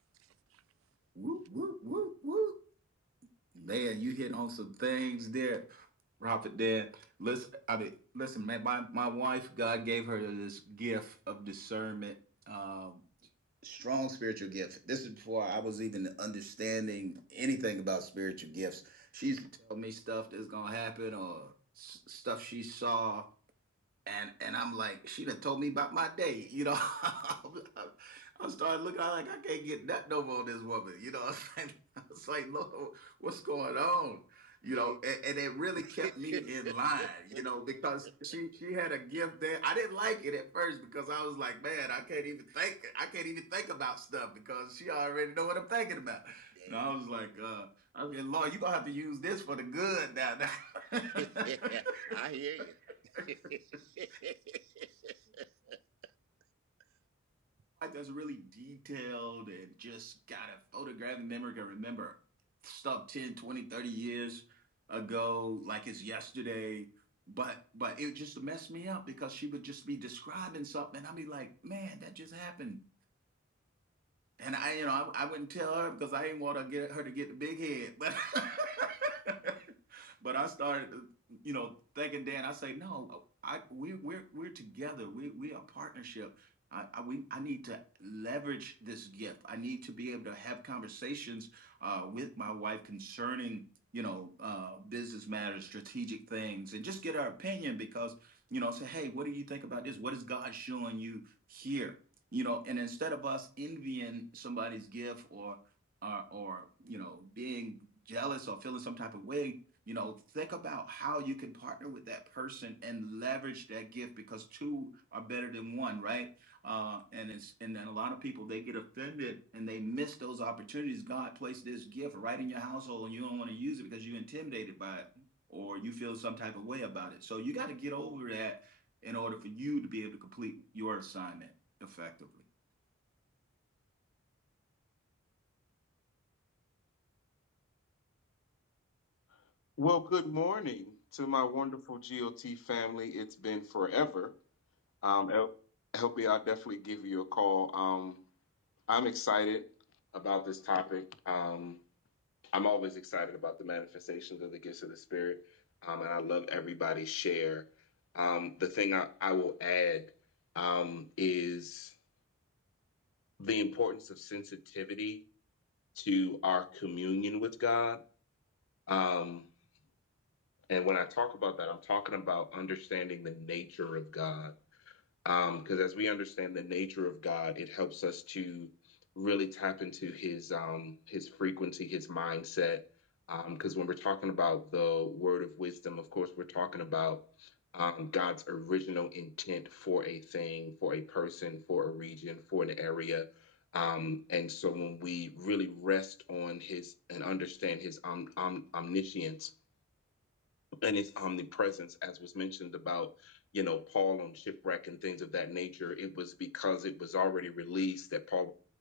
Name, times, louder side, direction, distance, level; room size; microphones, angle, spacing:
voice 1, 1.1-2.6 3.5-5.9 6.2-12.2 12.5-13.0 13.6-23.3 24.1-47.7 47.9-52.2 53.1-53.3 57.8-62.2 62.6-64.4 64.9-66.9 67.3-72.8 74.4-93.6 93.9-101.2 101.5-102.0 102.3-105.6 106.0-109.6 109.9-125.2 125.5-128.8 129.0-131.5 131.8-132.3, right 3 dB, 45° right, 0.9 m, -38 dB
voice 2, 34.6-35.0 35.8-37.4 46.6-46.8 51.2-51.8 52.1-52.7 53.5-55.8, right 9 dB, 90° right, 0.3 m, -42 dB
voice 3, 139.8-144.3 145.0-145.5 145.9-148.2 148.9-149.7 150.1-151.8 152.5-155.4 155.8-157.7 158.1-160.1 160.6-161.9 163.4-165.2 166.0-168.0 168.9-169.5 170.7-174.5 175.2-178.7 179.2-182.8 183.3-187.2 187.7-193.3 193.7-199.5 200.8-208.5, left 5 dB, 90° left, 0.6 m, -34 dB
7.8 x 3.3 x 5.0 m
head